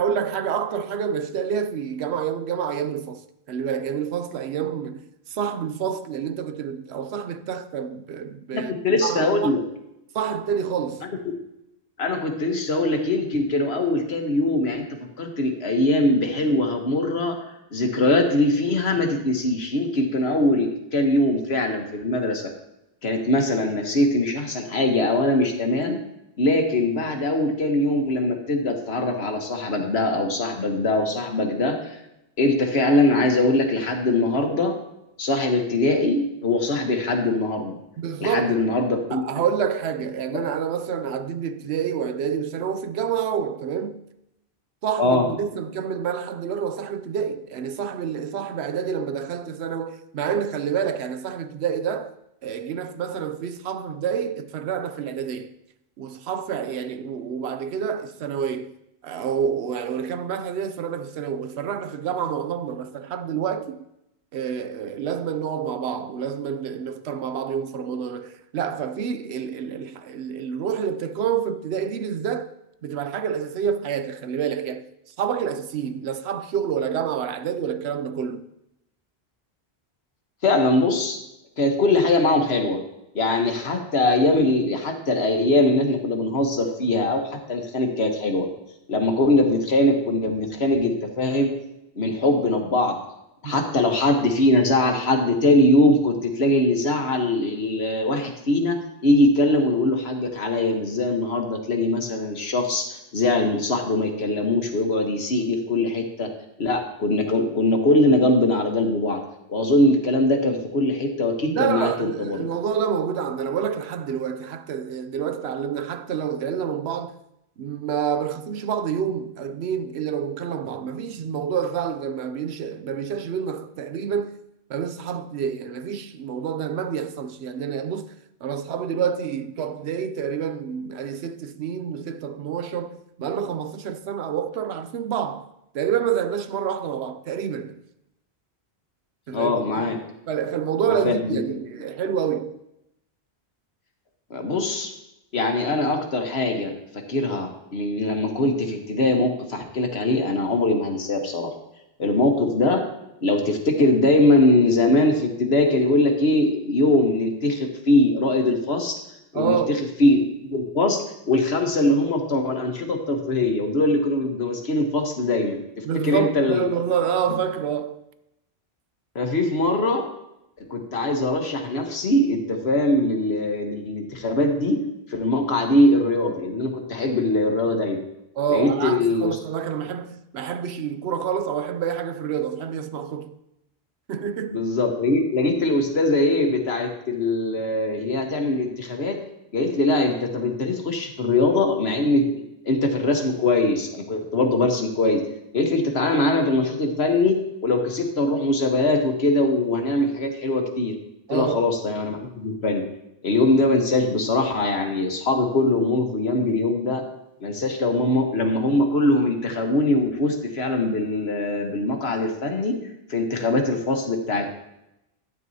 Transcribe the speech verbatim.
اقول لك حاجه، اكتر حاجه بشتاق ليها في جامعه، ايام الجامعه، ايام الفصل. خلي بالك ايام الفصل، ايام صاحب الفصل اللي انت كنت بت... او صاحب التخته ب... ب... انا كنت لسه هقول لك صاحب تاني خالص. انا كنت انا كنت لسه هقول لك يمكن كانوا اول كام يوم، يعني انت فكرتني بايام بحلوه بمره، ذكريات لي فيها ما تتنسيش. يمكن كانوا اول كام يوم فعلا في المدرسه كانت مثلا نفسيتي مش احسن حاجه او انا مش تمام، لكن بعد اول كام يوم لما بتبدا تتعرف على صاحبك ده او صاحبك ده او صاحبك ده، انت فعلا عايز اقول لك لحد النهارده صاحب ابتدائي هو صاحبي لحد النهارده. لحد بالظبط. النهارده هقول لك حاجه، يعني انا انا مثلا عديت بابتدائي واعدادي وثانوي في الجامعه اهو، تمام. صاحبي اللي اه لسه مكمل معاه لحد دلوقتي هو صاحب ابتدائي، يعني صاحب اللي صاحب اعدادي لما دخلت ثانوي. مع ان خلي بالك يعني صاحب ابتدائي ده، آه، جينا في مثلا في اصحاب في ابتدائي اتفرقنا في الاعداديه، واصحاب في يعني و- وبعد كده الثانويه، او يعني ونكمل معاها الاعداديه اتفرقنا في الثانوي، واتفرقنا في الجامعه معظمنا، بس لحد دلوقتي آه، آه، لازم نقعد مع بعض، ولازم ن- نفطر مع بعض يوم في رمضان. لا، ففي ال ال ال ال الروح اللي بتتكون في ابتدائي دي بالذات بتبقى الحاجه الاساسيه في حياتك. خلي بالك يعني اصحابك الاساسيين، لا اصحاب شغل ولا جامعه ولا اعدادي ولا الكلام ده كله. فعلا. بص، كانت كل حاجه معاهم حلوه، يعني حتى ايام ال... حتى الايام اللي احنا كنا بنهزر فيها او حتى نتخانق كانت حلوه. لما كنا بنتخانق كنا بنتخانق انت فاهم من حبنا ببعض. حتى لو حد فينا زعل حد، تاني يوم كنت تلاقي اللي زعل الواحد فينا يجي يتكلم ويقول له حقك عليا. مش زي النهارده تلاقي مثلا الشخص زعل من صاحبه ما يتكلموش ويقعد يسيء ليه في كل حته. لا، كنا كنا كلنا قلبنا على قلب بعض، واظن الكلام ده كان في كل حته، واكيد لا لا كان معاك لا، انت ال- برضه. الموضوع ده موجود عندنا، بقول لك لحد دلوقتي. حتى دلوقتي اتعلمنا حتى لو زعلنا من بعض ما بنخاصمش بعض يوم او اتنين الا لو بنكلم بعض. مفيش موضوع الزعل ده، ما بينشأ ما بينشأش بينا تقريبا ما بين صحاب ابتدائي، يعني مفيش الموضوع ده، ما بيحصلش. يعني انا بص، انا اصحابي دلوقتي بتوع ابتدائي تقريبا يعني ست سنين و6 اتناشر، بقالنا خمستاشر سنه او اكتر عارفين بعض تقريبا، ما زعلناش مره واحده مع بعض تقريبا. اه، فاهمني؟ معاك. فالموضوع انا لذيذ فاهم. يعني، حلو قوي. بص، يعني انا اكتر حاجه فاكرها من لما كنت في ابتدائي، موقف احكي لك عليه انا عمري ما هنساه بصراحه. الموقف ده لو تفتكر دايما زمان في ابتدائي كان يقول لك ايه، يوم ننتخب فيه رائد الفصل وننتخب اه فيه رائد الفصل والخمسه اللي هم بتوع الانشطه الترفيهيه، ودول اللي كانوا بيبقوا ماسكين الفصل دايما. تفتكر انت بالظبط، ده ال... والله اه فاكره اه. ففي في مرة كنت عايز أرشح نفسي أنت فاهم لل- للانتخابات دي في المقعد الرياضي، لأن أنا كنت أحب الرياضة دايما. اه انا لقيت عكسك خالص، الأس- خلي بالك انا ما بحب ما بحبش الكوره خالص، او احب اي حاجه في الرياضه، ما بحبش اسمع صوته. بالظبط، لقيت لقيت الأستاذة إيه بتاعت ال- اللي هي هتعمل الانتخابات. قالت لي لا أنت، طب أنت ليه تخش في الرياضة مع إن أنت في الرسم كويس؟ أنا كنت برضه برسم كويس. قالت لي أنت تعالى معانا في النشاط الفني، ولو كسبت نروح مسابقات وكده وهنعمل حاجات حلوة كتير. قلت لها اه خلاص، طيب أنا معاك في الفني. اليوم ده ما انساش بصراحة، يعني أصحابي كلهم وقفوا جنبي اليوم ده. ما انساش لو هم لما هم كلهم انتخبوني وفزت فعلا بال- بالمقعد الفني في انتخابات الفصل بتاعتي.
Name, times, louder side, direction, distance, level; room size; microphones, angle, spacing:
voice 1, 0.0-3.2 3.5-8.7 9.0-9.5 10.1-11.1 38.0-38.7 39.1-44.0 44.8-52.1 52.4-55.5 56.0-58.7 59.0-63.8 64.3-72.5 72.8-74.9 75.2-78.5 93.4-93.6 111.5-117.2 117.6-124.3 124.7-128.2 128.4-135.5 135.7-137.8 139.3-142.6 159.3-159.9 165.8-168.0 178.4-183.4 184.1-184.6 201.3-201.6, right 8 dB, 90° right, 0.9 m, -28 dB
voice 2, 8.5-9.6 12.0-17.4 17.7-22.5 23.0-26.0 26.4-31.9 32.4-34.8 35.2-37.8 38.2-39.4 40.3-40.5 45.0-45.3 80.4-81.2 81.6-82.8 83.1-88.5 88.9-91.5 92.0-93.0 93.4-98.8 99.0-106.3 106.6-109.2 109.5-112.5 139.3-140.0 140.8-141.4 144.3-144.9 145.3-151.5 152.0-152.9 153.2-158.9 159.3-166.7 169.1-170.1 170.7-178.0 178.5-179.4 184.5-189.2 189.5-195.2 195.5-201.0 201.3-202.8 203.2-207.1 207.4-212.8 213.1-214.5, left 2 dB, 80° left, 1.5 m, -22 dB
12.5 x 9.5 x 2.8 m
omnidirectional pair, 1.0 m